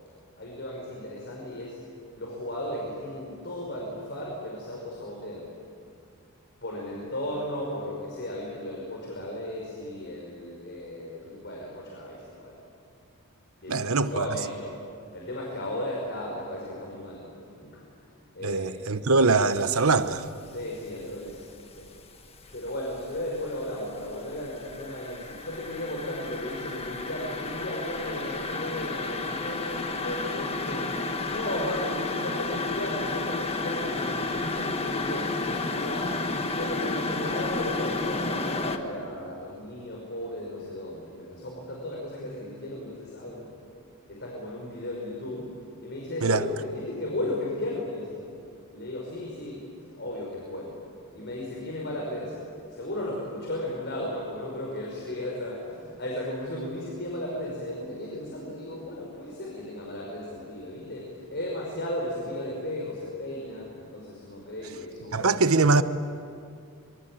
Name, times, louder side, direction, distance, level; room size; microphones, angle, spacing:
voice 1, 0.4-1.8 2.2-5.5 6.6-12.6 13.6-14.7 15.1-17.8 18.3-18.9 20.5-21.5 21.8-21.9 22.5-36.1 36.4-43.5 44.1-45.4 45.8-48.3 48.7-50.8 51.1-52.4 52.7-65.3, left 1 dB, 50° left, 5.4 m, -35 dB
voice 2, 13.7-14.3 18.4-20.3 46.2-46.4 65.1-65.8, right 3 dB, 70° right, 1.0 m, -22 dB
sound 1, 19.7-20.1 20.5-22.0 22.4-38.8, left 3 dB, 25° left, 1.5 m, -32 dB
26.0 x 24.5 x 9.0 m
head